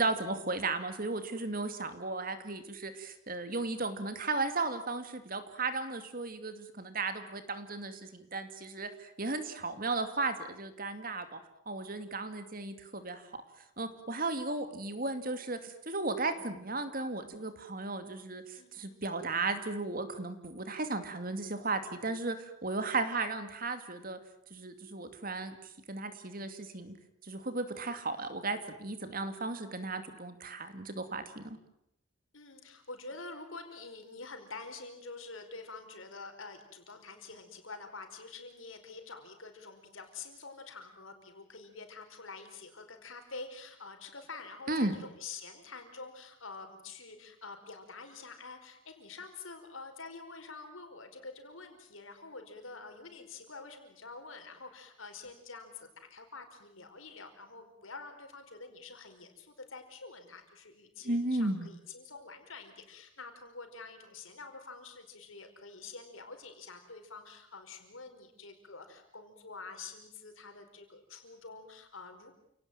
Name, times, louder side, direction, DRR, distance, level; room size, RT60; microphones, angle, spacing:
voice 1, 0.0-11.4 11.7-13.3 13.8-24.2 24.5-25.6 25.9-26.9 27.2-31.6 44.7-45.0 61.0-61.7, right 3 dB, 45° right, 9 dB, 2.6 m, -35 dB
voice 2, 18.5-19.1 32.3-72.3, left 4 dB, 85° left, 6 dB, 5.1 m, -47 dB
29.0 x 18.0 x 9.2 m, 0.75 s
head